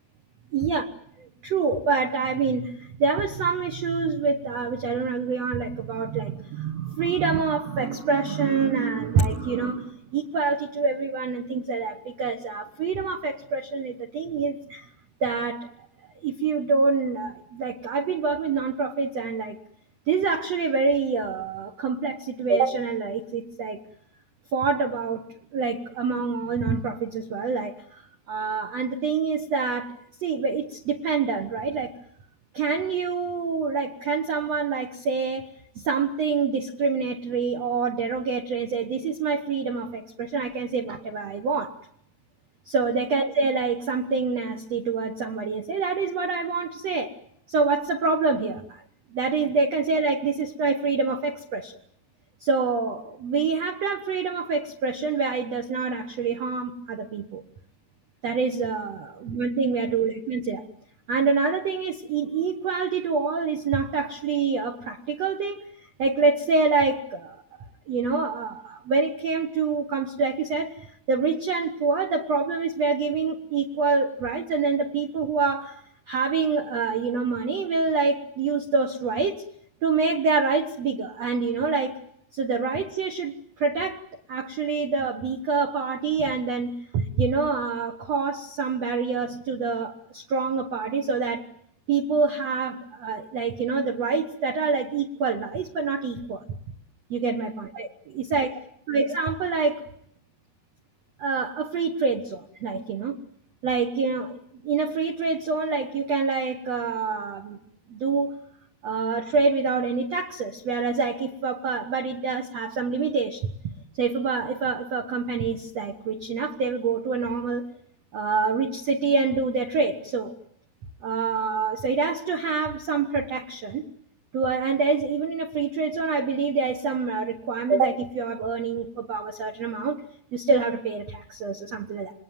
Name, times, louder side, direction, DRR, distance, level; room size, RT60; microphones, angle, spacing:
voice 1, 0.5-0.8 1.2-14.9 15.2-15.7 16.2-19.6 20.1-23.8 24.5-28.0 28.3-31.9 32.5-35.5 35.7-41.8 42.6-47.1 47.5-48.8 49.1-51.7 52.4-57.4 58.2-60.7 61.1-65.6 66.0-67.4 67.9-79.4 79.8-82.0 82.3-84.0 84.3-91.4 91.9-96.4 97.1-98.5 98.9-99.9 101.2-103.2 103.6-104.4 104.6-107.6 107.9-108.4 108.8-117.6 118.1-120.3 121.0-123.8 124.3-130.0 130.3-132.1, right 4 dB, 75° right, 5 dB, 1.5 m, -26 dB
28.0 x 21.0 x 9.4 m, 0.72 s
omnidirectional pair, 5.1 m